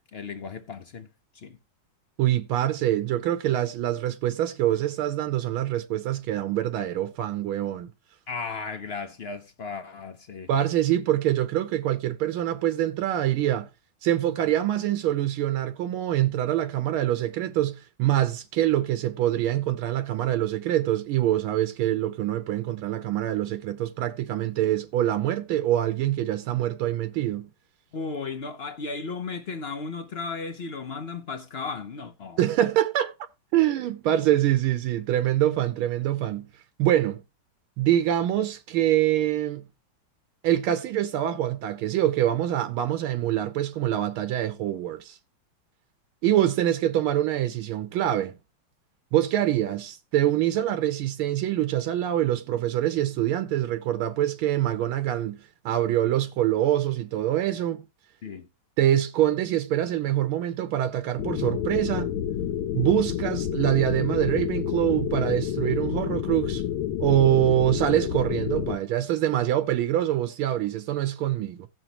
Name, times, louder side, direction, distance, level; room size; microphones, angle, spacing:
voice 1, 0.1-1.1 1.3-1.6 8.3-10.5 27.9-32.4 58.2-58.5, left 4 dB, 60° left, 0.6 m, -35 dB
voice 2, 2.2-7.9 10.5-13.7 14.0-27.5 32.4-33.1 33.5-36.5 36.8-37.2 37.8-39.7 40.4-45.2 46.2-48.3 49.1-57.8 58.8-62.1 62.7-66.6 67.0-71.7, right 12 dB, 85° right, 1.6 m, -25 dB
Loud Silence, 61.2-68.8, left 10 dB, 85° left, 1.6 m, -29 dB
17.0 x 6.1 x 2.9 m
omnidirectional pair, 2.3 m